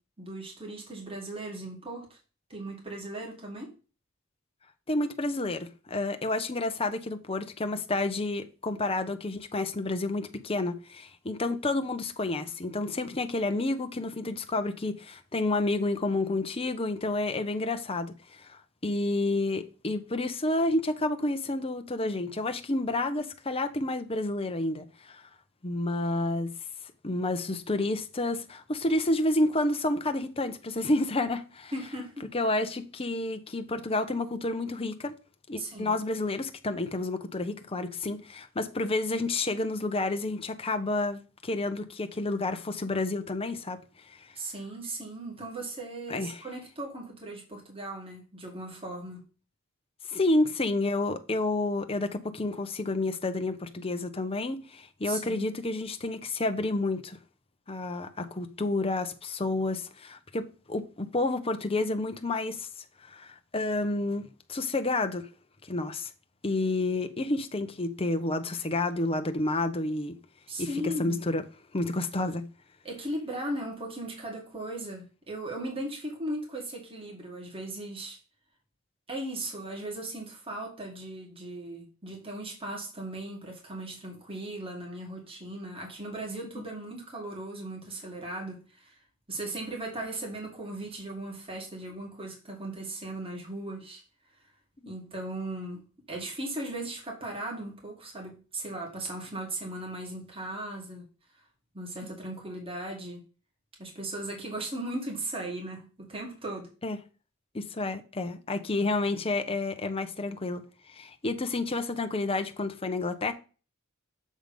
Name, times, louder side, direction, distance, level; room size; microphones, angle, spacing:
voice 1, 0.2-2.2 2.5-3.7 31.7-32.3 35.6-36.0 44.4-49.3 55.0-55.6 70.5-71.2 72.8-78.2 79.1-89.0 89.3-94.0 94.9-101.0 101.7-103.2 103.8-106.7, right 1 dB, 25° right, 2.2 m, -37 dB
voice 2, 4.9-25.2 25.6-26.5 27.0-31.7 32.3-35.1 35.5-43.8 46.1-46.4 50.1-57.2 57.7-62.7 63.1-65.3 65.7-66.1 66.4-70.1 70.6-71.4 71.7-72.5 94.8-94.9 106.8-107.0 107.5-110.6 110.9-113.3, left 2 dB, 30° left, 0.8 m, -30 dB
7.5 x 3.6 x 5.1 m
head